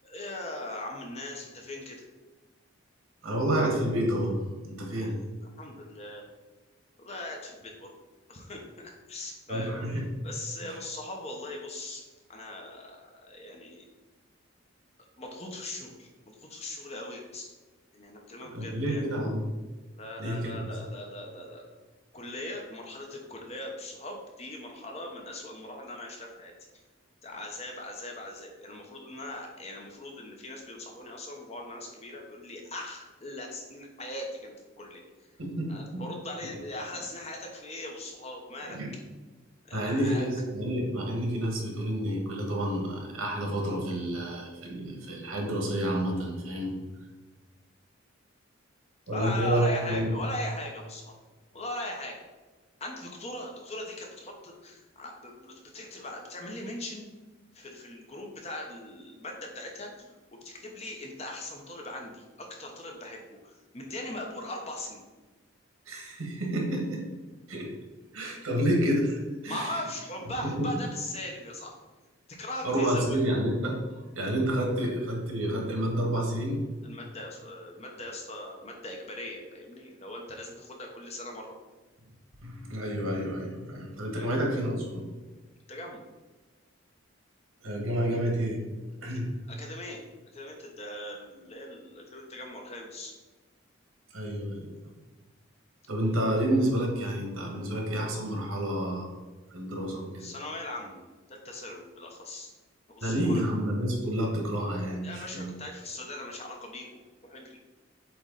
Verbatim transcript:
يا عم الناس انت فين كده؟ انا والله قاعد في البيت اهو. انت فين؟ الحمد لله. والله قاعد في البيت برضه. فاهم. بس يعني الصحاب والله بص انا يعني مضغوط في الشغل، مضغوط في الشغل قوي يا اسطى. يعني انا بكلمك طب بجد ليه يعني. كده يا عم؟ لا لا ليه لا كده لا بس؟ لا لا لا لا كلية، مرحلة الكلية بالصحاب دي مرحلة من أسوأ المراحل اللي أنا عشتها في حياتي. عذاب عذاب عذاب. يعني المفروض إن أنا يعني المفروض إن في ناس بينصحوني أصلا، بقعد مع ناس كبيرة بيقول لي أحلى سنين حياتي كانت في الكلية. برد عليه احلى سنين حياتك في ايه يا ابو الصحاب مالك؟ مع ان في ناس آه. مع ان في ناس بتقول ان الكليه طبعا احلى فتره في ال- في ال- في الحياه الدراسيه عامه، فاهم؟ ولا ولا انت ايه ولا اي رايك حاجه ولا اي حاجه يا ابو الصحاب. والله ولا اي حاجه. عندي دكتوره، الدكتوره دي كانت بتحط ع- بت- بتكتب ع- بتعمل لي منشن في في الجروب بتاع الماده بتاعتها، وبتكتب لي انت احسن طالب عندي، اكتر طالب بحبه، مدياني مقبول اربع سنين. طب ليه كده؟ ما اعرفش، حبها حبها ده بالسالب يا صاحبي. تكرهك اربع سنين تهزمك. يعني انت يعني انت خدت خدت خدت الماده اربع سنين؟ المادة يا اسطى، المادة يا اسطى مادة إجبارية، فاهمني؟ لو أنت لازم تاخدها كل سنة مرة. ايوه ايوه ايوه فاهم. طب انت جامعتك فين اصلا؟ التجمع. آه، جامعه جامعه ايه؟ أكاديمية، أكاديمية الد- اللي هي ال- أكاديمية التجمع الخامس. ايوه ايوه. طب انت ايه بالنسبه لك يعني انت بالنسبه لك ايه احسن مرحله في الدراسه وكده؟ الثانوية العامة، تالتة ثانوي بالأخص. ده بص ليه هو يا عم؟ ده الناس كلها بتكرهها يعني، يا مش باشا، أنا فاهم. كنت قاعد في السعودية، أنا ماليش علاقة بيهم، روح اجري.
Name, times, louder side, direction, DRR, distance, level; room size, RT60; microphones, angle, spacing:
voice 1, 0.0-2.1 4.9-5.2 5.6-6.3 7.0-7.9 8.3-12.0 12.3-13.8 15.2-17.5 17.9-19.1 19.9-21.6 22.1-26.5 27.2-35.0 35.3-35.4 35.7-38.8 39.6-40.2 49.1-51.1 51.5-52.2 52.8-57.1 57.5-65.0 69.5-71.8 72.3-73.2 76.8-81.5 84.1-84.3 85.7-86.0 89.5-90.0 90.3-93.1 100.2-101.0 101.3-102.5 102.9-103.4 105.0-107.6, left 1 dB, 30° left, 1 dB, 0.9 m, -40 dB
voice 2, 3.2-4.4 4.7-5.2 9.5-10.2 10.6-10.8 18.5-19.4 20.2-20.7 35.4-36.1 38.7-38.9 39.7-46.7 49.1-50.2 65.8-67.0 67.5-67.7 68.1-69.7 70.4-70.7 72.6-76.6 82.4-85.0 87.6-88.6 89.0-89.3 94.1-94.8 95.9-99.2 99.5-100.3 103.0-105.5, right 1 dB, 85° right, 0 dB, 1.5 m, -29 dB
7.8 x 3.1 x 3.9 m, 1.2 s
head